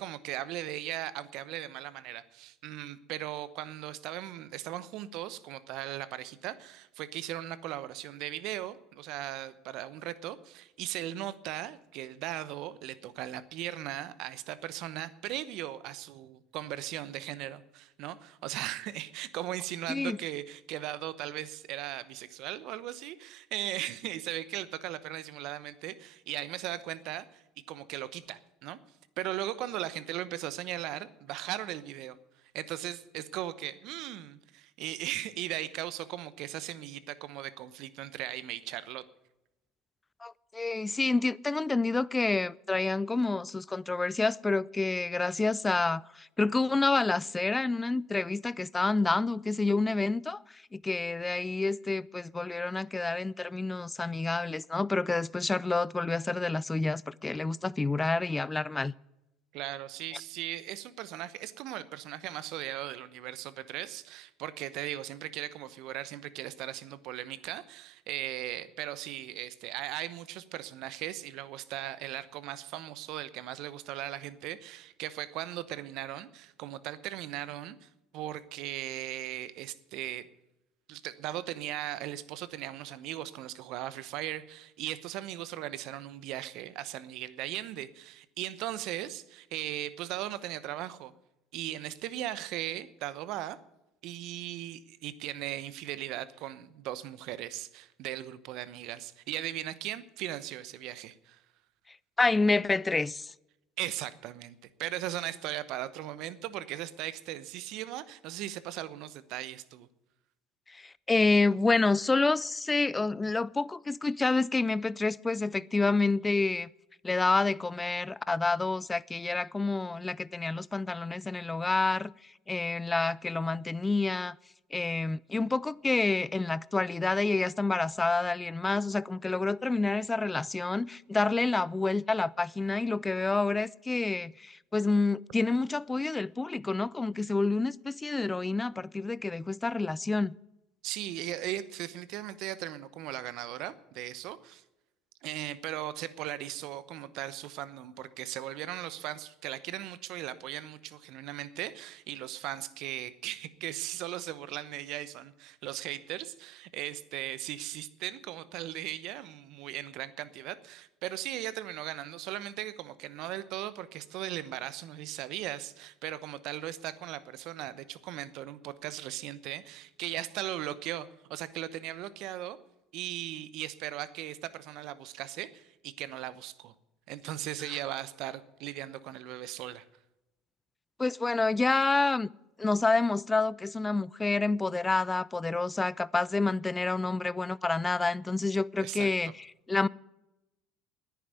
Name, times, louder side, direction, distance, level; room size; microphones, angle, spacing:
voice 1, 0.0-27.4 27.7-28.8 29.2-32.2 32.5-39.0 59.5-77.9 78.1-80.3 80.9-91.1 91.5-93.6 94.0-101.4 103.8-109.9 140.8-144.6 145.2-172.6 172.9-176.7 177.1-179.8 188.8-189.1, right 13 dB, 65° right, 0.9 m, -38 dB
voice 2, 40.2-58.9 102.2-103.3 110.7-116.7 117.0-124.4 124.7-140.3 177.7-177.8 181.0-182.3 182.6-189.3 189.7-189.9, left 3 dB, 20° left, 0.4 m, -28 dB
10.5 x 9.6 x 9.3 m
hypercardioid pair, 80°, 0 cm